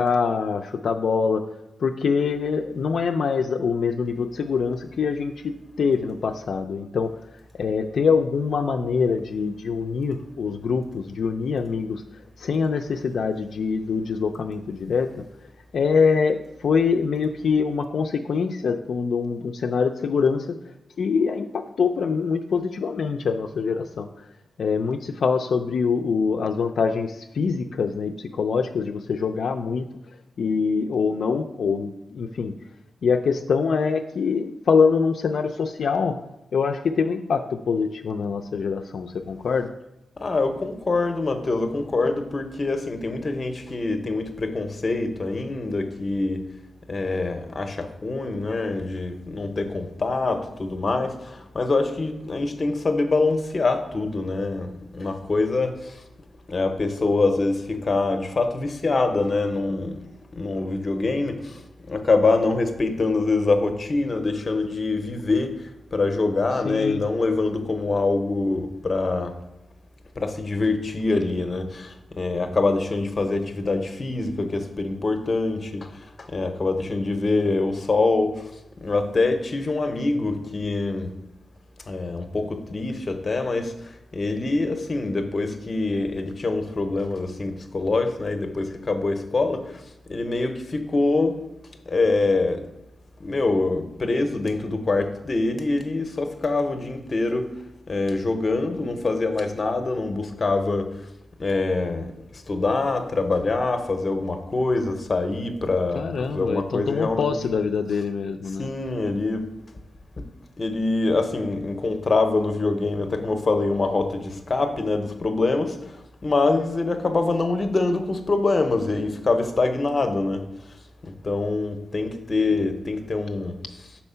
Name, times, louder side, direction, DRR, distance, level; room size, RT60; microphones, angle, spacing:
voice 1, 0.0-1.5 1.8-7.1 7.5-12.0 12.4-15.2 15.7-20.6 21.0-24.1 24.6-29.9 30.4-32.5 33.0-36.2 36.5-39.7 66.6-67.0 105.9-108.7, left 5 dB, 65° left, 4 dB, 0.3 m, -24 dB
voice 2, 40.2-46.4 46.9-56.0 56.5-60.0 60.3-69.4 70.2-78.5 78.8-81.1 81.9-89.8 90.1-91.4 91.9-92.7 93.2-97.6 97.9-101.0 101.4-107.4 108.6-109.4 110.2-110.3 110.6-120.4 121.0-123.6, left 3 dB, 30° left, 7 dB, 0.7 m, -25 dB
5.4 x 4.3 x 5.5 m, 0.87 s
wide cardioid pair, 145°, 0 cm